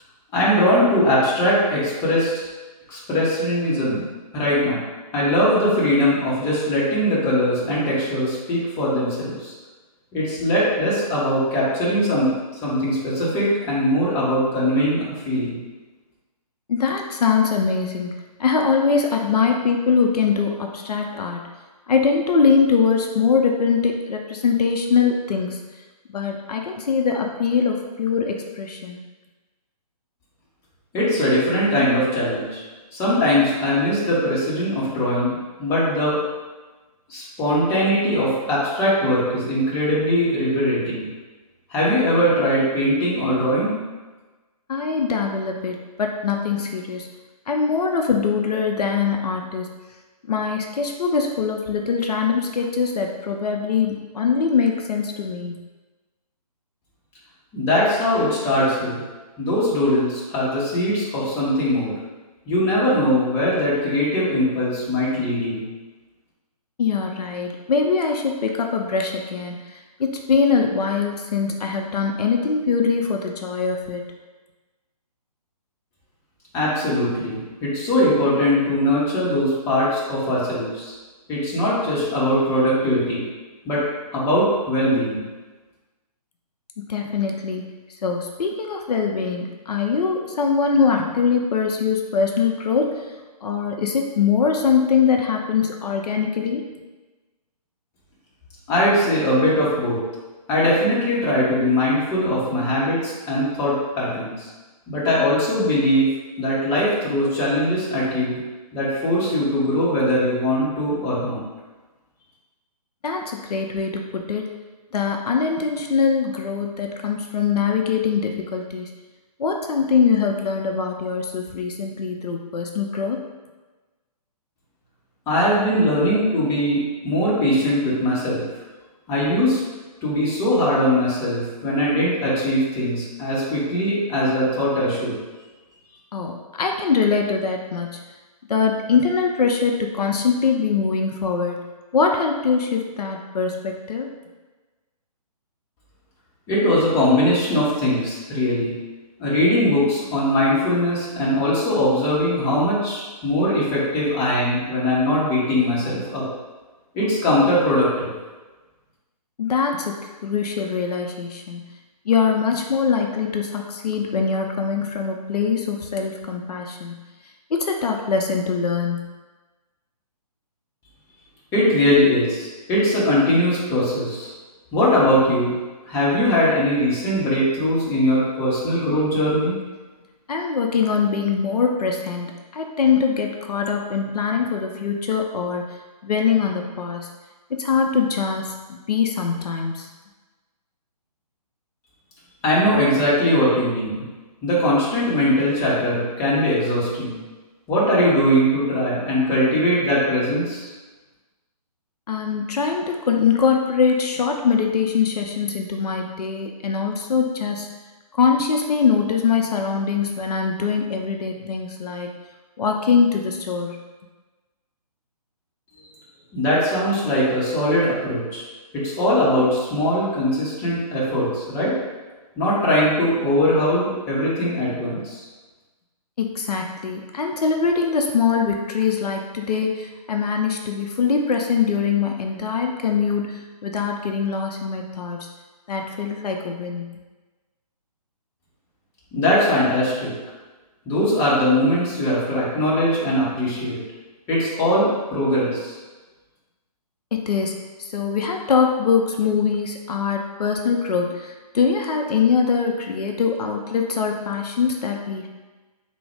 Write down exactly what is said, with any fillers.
I am drawn to abstract express, expressionism right now. I love the freedom of just letting the colors and textures speak for themselves. It's le- less about capturing some, something specific and more about conveying a feeling. That sounds amazing. I have always admired people who can do abstract art. I tend to lean towards more represent- representational things, but I can see the appeal of pure expression. It's a different kind of challenge. Sometimes I miss the precision of drawing, but the spontaneity of abstract work is incredibly liberating. Have you ever tried painting or drawing? I dabble a bit, but nothing serious. I'm more of a doodler than an artist. My sketchbook is full of little random sketches that probably only make sense to me. That's how it starts with. Those doodles are the seeds of something more. You never know where that creative impulse might lead you. You're right. Maybe I should pick up a brush again. It's been a while since I have done anything purely for the joy of it. Absolutely. It's so important to nurture those parts of ourselves. It's not just about productivity, but about well being. Definitely. So, speaking of well being, are you someone who actively pursues personal growth or is it more something that happens organically? I'd say a bit of both. I definitely try to be mindful of my habits and thought patterns. But I also believe that life throws challenges at you that force you to grow whether you want to or not. That's a great way to put it. The unintentional growth that comes from navigating difficulties. What's something you have learned about yourself recently through personal growth? I have been learning to be more patient with myself. I used to be so hard on myself when I didn't achieve things as quickly as I thought I should. Oh, I can relate to that much. That internal pressure to constantly be moving forward. What helped you shift that perspective? It was a combination of things, really. Reading books on mindfulness and also observing how much more effective I am when I'm not beating myself up. It's counterproductive. That's a crucial realization. You're much more likely to succeed when you're coming from a place of self compassion. It's a tough lesson to learn. It really is. It's a continuous process. What about you? Have you had any recent breakthroughs in your personal growth journey? I'm working on being more present. I tend to get caught up in planning for the future or dwelling on the past. It's hard to just be sometimes. I know exactly what you mean. The constant mental chatter can be exhausting. What are you doing to try and cultivate that presence? I'm trying to co- incorporate short meditation sessions into my day and also just consciously notice my surroundings when I'm doing everyday things like walking to the store. That sounds like a solid approach. It's all about small, consistent efforts, right? Not trying to overhaul everything at once. Exactly. And celebrating the small victories like today, I managed to be fully present during my entire commute without getting lost in my thoughts. That felt like a win. That's fantastic. Those are the moments you have to acknowledge and appreciate. It's all progress. It is. So, we have talked books, movies, art, personal growth. Do you have any other creative outlets or passions that we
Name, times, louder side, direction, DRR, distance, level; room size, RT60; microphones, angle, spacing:
voice 1, 0.3-2.5 2.9-4.8 5.1-9.5 10.1-12.3 12.6-15.6 30.9-32.6 32.9-36.2 37.1-41.1 41.7-43.8 57.5-59.0 59.4-61.9 62.5-65.7 76.5-81.0 81.3-83.2 83.6-83.8 84.1-85.2 98.7-100.0 100.5-104.5 104.9-106.1 106.4-108.4 108.7-111.4 125.3-128.4 129.1-129.6 130.0-135.1 146.5-148.7 149.2-156.3 156.9-158.1 171.5-174.3 174.7-175.6 175.9-179.6 192.4-194.0 194.4-197.2 197.7-200.7 216.3-218.4 218.7-221.7 222.4-225.2 239.1-240.1 240.9-243.8 244.3-245.7, left 1 dB, 15° left, -7 dB, 0.7 m, -21 dB
voice 2, 16.7-18.1 18.4-21.4 21.9-25.6 26.1-29.0 44.7-47.1 47.5-49.7 50.3-55.6 66.8-74.1 86.9-87.7 88.0-93.1 93.4-96.7 113.0-114.5 114.9-118.9 119.4-123.2 136.1-138.0 138.5-141.6 141.9-144.1 159.4-159.9 160.2-161.6 162.1-166.9 167.5-169.0 180.3-185.7 186.0-187.1 187.5-189.9 202.1-207.7 208.1-212.1 212.6-213.8 226.2-235.3 235.7-236.9 247.1-255.3, left 6 dB, 75° left, 2 dB, 0.4 m, -22 dB
3.4 x 2.0 x 3.3 m, 1.2 s
figure-of-eight pair, 145°, 20 cm